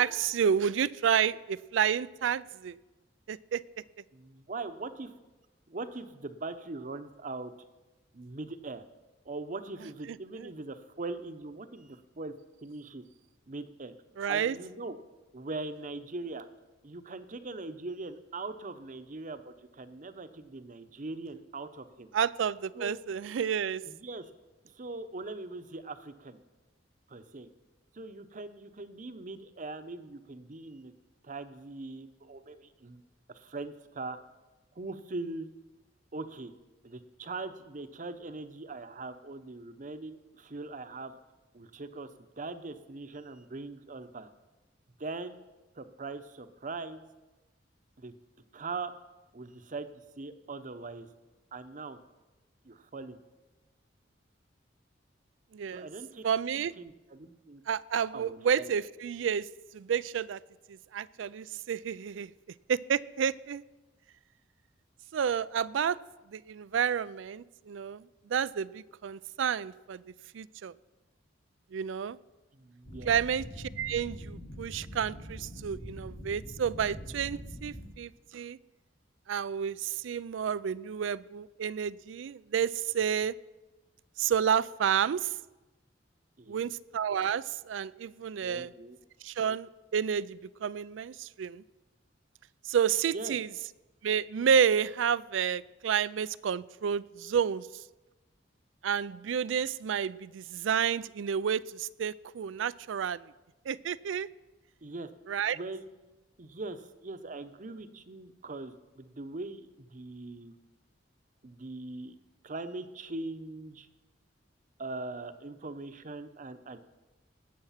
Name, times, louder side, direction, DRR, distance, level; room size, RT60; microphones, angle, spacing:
voice 1, 0.0-2.8 3.3-3.6 10.4-10.5 14.2-14.6 22.1-23.8 55.5-55.9 56.2-56.7 57.7-59.5 59.7-60.4 60.7-62.3 62.7-63.6 65.1-66.0 66.3-70.0 70.3-70.7 71.7-72.2 73.1-78.6 79.3-83.3 84.2-85.3 86.5-88.7 89.2-91.6 92.6-93.5 94.0-97.7 98.8-103.2 103.7-104.3 105.3-105.6, right 7 dB, 85° right, 18 dB, 0.4 m, -30 dB
voice 2, 4.1-5.1 5.7-7.5 8.1-8.8 9.2-13.0 13.5-13.9 14.3-15.0 15.3-16.5 16.8-22.1 22.7-23.0 23.8-24.3 24.6-26.4 27.1-27.5 27.9-30.9 31.2-33.0 33.3-34.2 34.8-35.5 36.1-36.5 36.8-41.1 41.5-42.1 42.4-44.3 45.0-45.4 45.7-47.1 48.0-48.1 48.5-48.9 49.3-49.9 50.2-51.1 51.5-52.0 52.6-53.2 55.7-56.2 56.5-57.6 58.1-58.7 72.5-73.2 86.4-86.7 88.4-89.0 93.1-93.4 104.8-105.1 105.5-105.9 106.4-110.5 111.4-112.1 112.4-113.9 114.8-116.8, right 3 dB, 45° right, 11 dB, 0.8 m, -41 dB
sound 1, 72.9-77.8, equal, 70° left, 4.3 m, -43 dB
19.0 x 7.7 x 5.8 m, 1.1 s
head